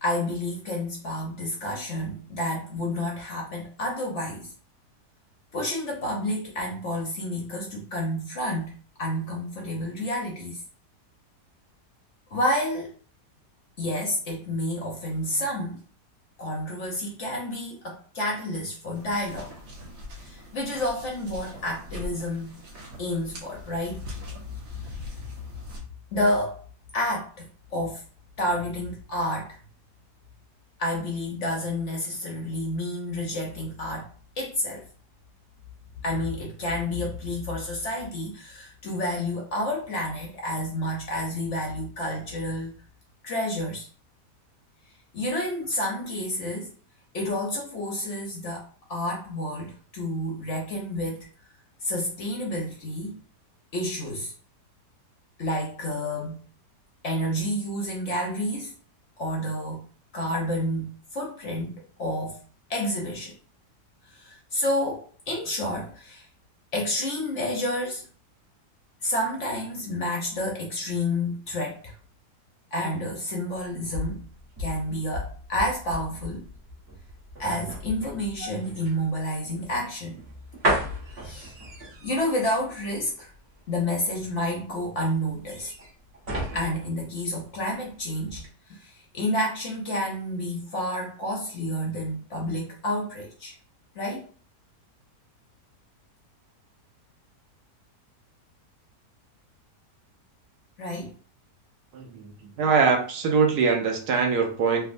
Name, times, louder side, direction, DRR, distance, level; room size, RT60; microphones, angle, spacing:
voice 1, 0.0-4.5 5.5-10.6 12.3-12.9 13.8-15.8 16.4-19.5 20.2-22.6 23.0-24.0 24.7-25.3 26.1-26.6 26.9-28.0 28.4-29.6 30.8-34.1 34.4-34.9 36.0-42.7 43.2-43.9 45.1-46.7 47.1-51.3 51.8-53.2 53.7-54.3 55.4-56.4 57.0-58.7 59.2-59.9 60.1-62.4 62.7-63.3 64.0-66.3 66.7-68.0 69.0-71.9 72.7-74.3 74.6-76.5 77.4-80.2 81.1-81.5 82.0-83.3 83.7-85.7 86.5-93.5 93.9-94.3 100.8-101.1, left 1 dB, 60° left, 0 dB, 0.8 m, -30 dB
sound 1, 18.9-25.8, left 1 dB, 60° right, 1.4 m, -42 dB
sound 2, 73.5-87.9 88.2-88.5, equal, 40° right, 1.2 m, -35 dB
voice 2, 101.9-102.3 102.6-104.8, right 5 dB, 75° right, 2 dB, 1.2 m, -22 dB
3.3 x 2.7 x 2.5 m, 0.41 s
omnidirectional pair, 1.8 m